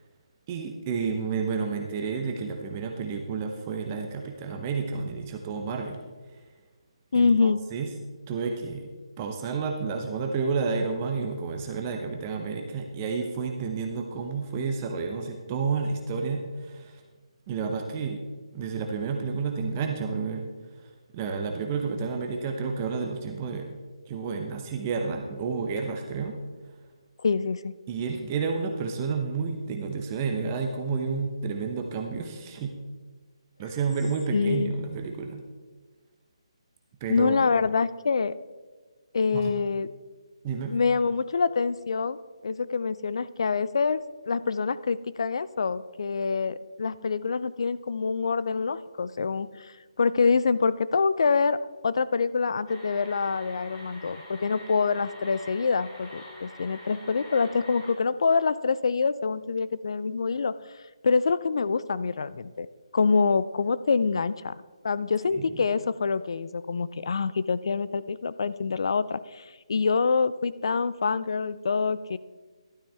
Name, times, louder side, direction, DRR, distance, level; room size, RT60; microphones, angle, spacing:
voice 1, 0.5-6.0 7.1-7.9 8.3-17.0 17.5-18.2 18.5-20.5 20.8-23.8 24.1-26.4 27.9-32.7 33.6-35.4 37.0-37.4 39.3-39.5 40.4-40.8 65.3-65.5, right 5 dB, 25° right, 4 dB, 0.9 m, -30 dB
voice 2, 7.1-7.6 27.2-27.7 34.3-34.7 37.1-38.3 39.1-39.9 40.7-51.6 51.8-62.7 62.9-64.5 64.8-72.2, left 5 dB, 55° left, 16 dB, 0.4 m, -26 dB
sound 1, 52.7-57.9, left 1 dB, 25° left, 3.6 m, -45 dB
12.0 x 9.9 x 3.4 m, 1.4 s
figure-of-eight pair, 150°, 3 cm